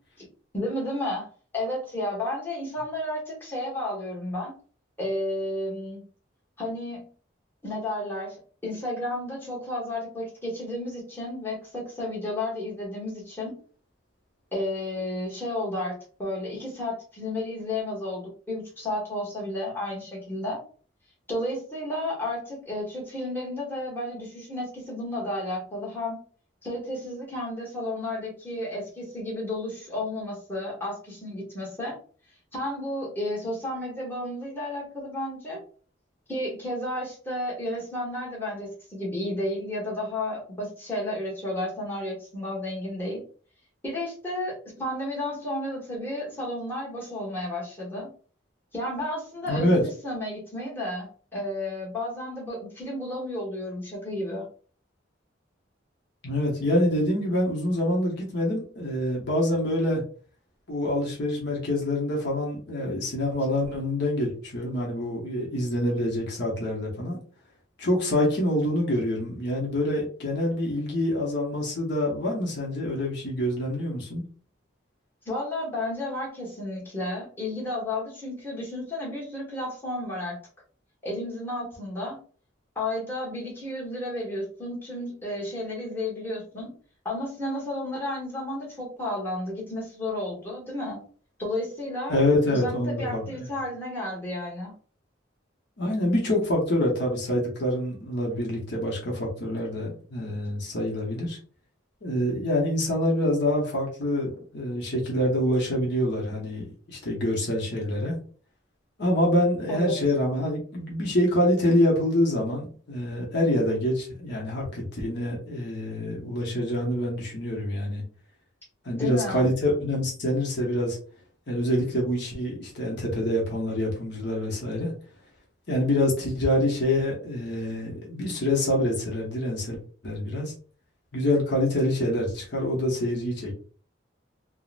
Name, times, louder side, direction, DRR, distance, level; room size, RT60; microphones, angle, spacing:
voice 1, 0.5-1.3 1.5-4.5 5.0-6.0 6.6-7.1 7.6-8.4 8.6-13.6 14.5-20.6 21.3-26.2 26.6-32.0 32.5-35.6 36.3-43.2 43.8-48.1 48.7-54.4 75.2-80.4 81.0-82.2 82.8-86.7 87.0-91.0 91.4-92.2 92.5-94.7 109.7-109.9 118.9-119.4, left 1 dB, 10° left, -5 dB, 1.1 m, -32 dB
voice 2, 49.5-49.8 56.2-60.0 60.7-67.2 67.8-74.2 92.1-93.5 95.8-101.4 102.0-108.2 109.0-118.0 118.8-121.0 121.5-124.9 125.7-129.8 130.0-130.5 131.1-133.5, left 1 dB, 60° left, -2 dB, 0.9 m, -26 dB
3.6 x 2.0 x 2.5 m, 0.42 s
head